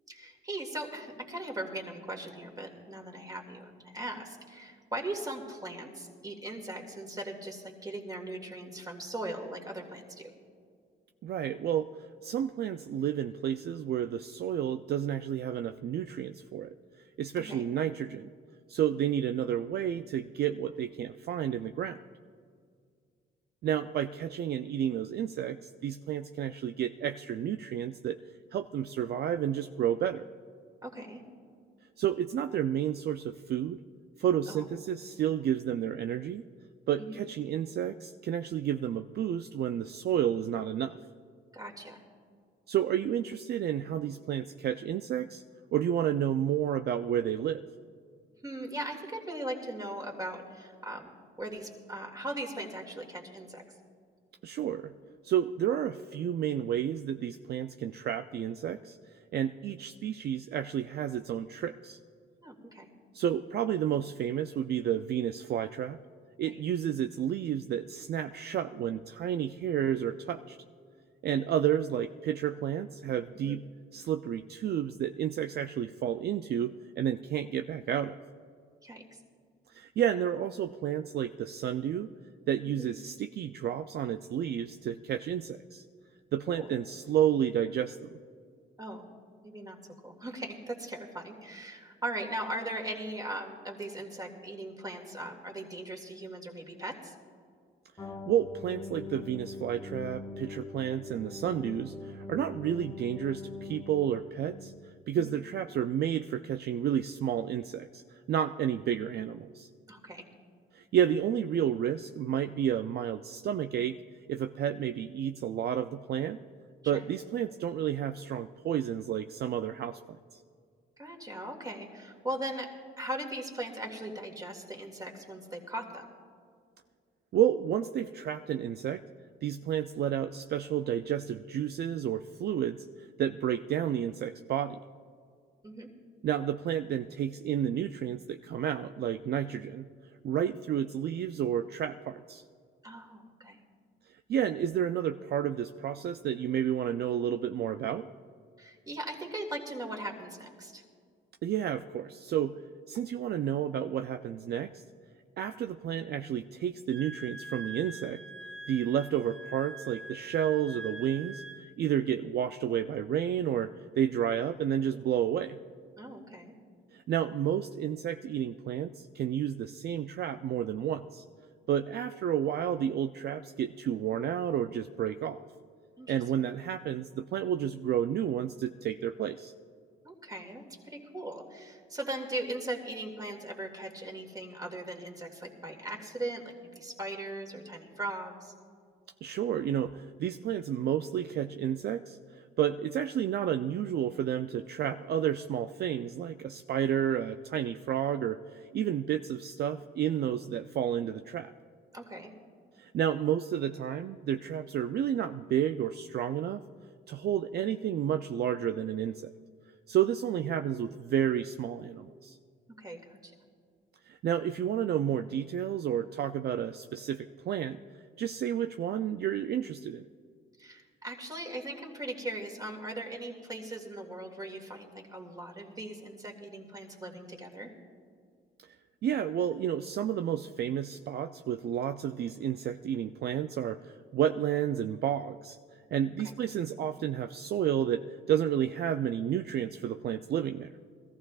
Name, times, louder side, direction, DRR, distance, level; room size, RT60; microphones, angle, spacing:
voice 1, 0.1-10.3 17.4-17.7 30.8-31.2 34.5-34.6 37.0-37.2 41.5-42.0 48.4-51.1 51.4-53.6 62.4-62.9 66.4-66.6 73.4-73.6 78.8-79.2 82.6-82.9 86.5-86.7 88.8-89.0 89.4-89.8 90.0-97.1 105.1-105.4 109.9-110.3 116.9-117.0 121.0-122.7 123.0-126.0 135.6-135.9 142.8-143.6 148.6-150.8 166.0-166.5 176.0-176.2 180.0-188.5 201.9-202.3 212.8-213.3 220.6-227.7 236.2-236.4, right 1 dB, 20° right, 2 dB, 2.3 m, -39 dB
voice 2, 11.2-11.9 12.2-16.7 17.2-18.3 18.7-22.0 23.6-28.2 28.5-30.2 32.0-33.8 34.2-36.4 36.9-41.0 42.7-45.4 45.7-47.7 54.4-54.9 55.2-62.0 63.1-66.0 66.4-70.6 71.2-73.6 73.9-78.2 79.7-82.1 82.5-85.8 86.3-88.1 98.3-104.7 105.1-109.7 110.7-114.0 114.3-116.4 116.9-120.0 120.3-120.4 127.3-129.0 129.4-134.8 136.2-139.9 140.2-142.4 144.3-148.1 151.4-152.5 152.9-154.8 155.4-161.4 161.8-165.6 166.9-171.2 171.7-175.5 176.1-179.5 189.2-201.5 202.8-206.6 207.1-209.3 209.9-212.4 214.1-217.8 218.2-220.0 228.7-235.6 235.9-240.7, right 10 dB, 55° right, 8 dB, 0.4 m, -31 dB
sound 1, 98.0-105.0, left 3 dB, 20° left, 1.2 m, -43 dB
Wind instrument woodwind instrument, 156.9-161.7, right 3 dB, 90° right, 2.9 m, -44 dB
21.5 x 14.5 x 2.4 m, 2.1 s
cardioid pair, 90°, 20 cm